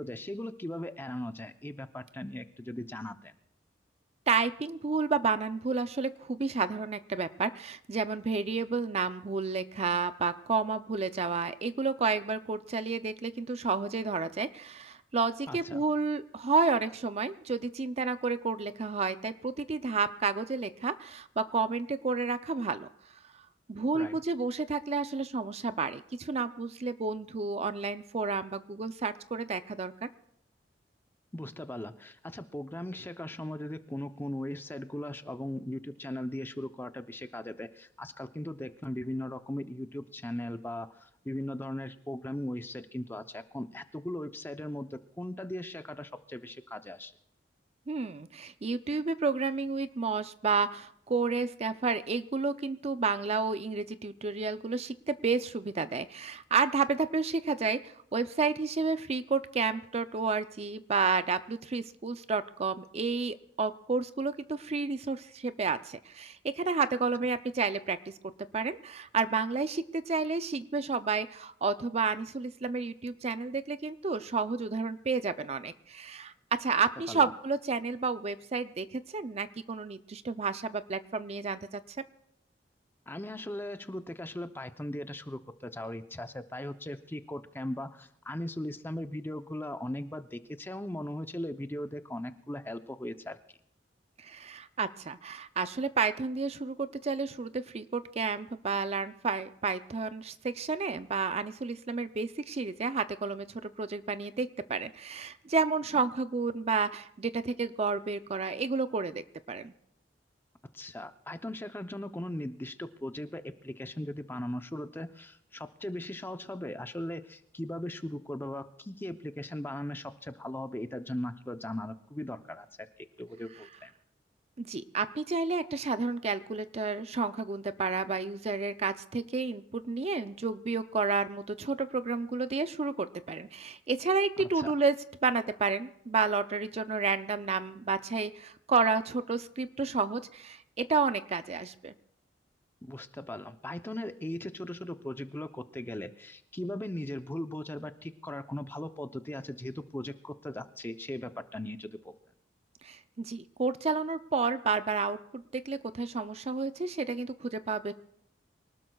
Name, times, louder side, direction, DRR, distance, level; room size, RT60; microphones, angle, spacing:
voice 1, 0.0-3.3 15.5-15.8 23.9-24.2 31.3-47.1 77.1-77.3 83.1-93.4 110.7-122.9 123.2-123.9 134.4-134.7 142.8-152.1, left 1 dB, 10° left, 9 dB, 0.7 m, -38 dB
voice 2, 4.3-22.9 23.7-30.1 47.9-68.0 68.5-76.3 76.6-81.8 94.2-109.7 124.6-135.0 135.2-141.9 152.8-157.9, right 4 dB, 35° right, 12 dB, 0.5 m, -31 dB
24.0 x 19.0 x 2.3 m, 0.75 s
head